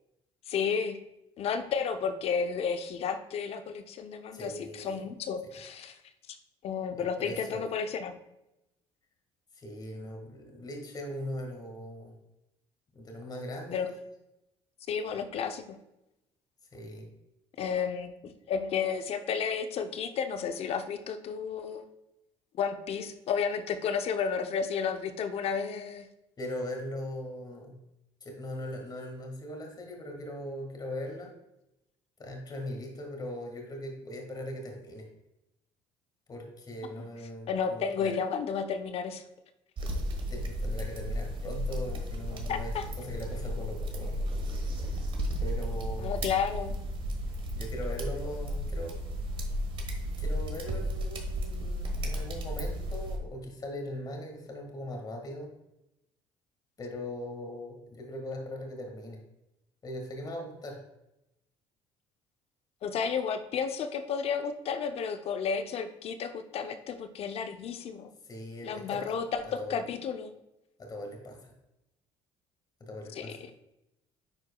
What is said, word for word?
Sí, no entero porque es gigante la colección de mangas, sí, Sí, son muchos, eh, pero lo estoy intentando eso, coleccionar. sí, no, Bleach es uno de los, de los más De grandes. los, sí, por los clásicos. Sí, Eh, el que siempre le he hecho quite, no sé si lo has visto tú, One Piece, obviamente es conocido, pero me refiero a si lo has visto alguna vez. quiero verlo, que- no, no, no, no sigo la serie, pero quiero, quiero verla. Está dentro de mi lista, pero yo creo que voy a esperar a que termine, porque no, No como tengo idea que cuándo va a terminar eso. te- tendrá que terminar pronto, si no, no es cosa que le pase a Colo Colo. Pero No, claro. yo quiero verlo, quiero, quiero verlo en, en algún momento, o quizá leer el manga que sale un poco más rápido, pero yo creo que voy a esperar a que termine. Pero yo sé que me va a gustar. O sea, yo igual pienso que podría gustarme, pero co- le he hecho el quite justamente porque es larguísimo. Sí, La es que a, embarró a, a tantos todos, capítulos. a todos les pasa, a todos les pasa. Sí.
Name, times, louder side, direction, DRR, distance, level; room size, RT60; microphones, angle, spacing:
voice 1, 0.5-1.0 1.4-6.0 6.6-8.1 13.7-13.9 14.9-15.8 17.6-21.9 22.6-26.1 37.0-37.1 37.5-39.2 42.5-42.9 46.0-46.8 62.8-68.1 68.6-70.3 73.1-73.5, left 6 dB, 55° left, 9 dB, 0.6 m, -32 dB
voice 2, 4.3-5.0 7.0-7.7 9.5-12.1 12.9-13.9 16.7-17.1 26.4-27.8 28.2-31.3 32.2-35.1 36.3-38.1 40.3-44.1 45.4-46.3 47.5-49.0 50.2-55.5 56.8-59.2 59.8-60.8 68.2-69.2 69.4-69.8 70.8-71.5 72.8-73.4, left 1 dB, 35° left, 2 dB, 1.7 m, -40 dB
sound 1, 39.8-53.2, equal, 45° right, 1.3 m, -33 dB
9.7 x 4.6 x 2.3 m, 0.90 s
supercardioid pair, 80°, 12 cm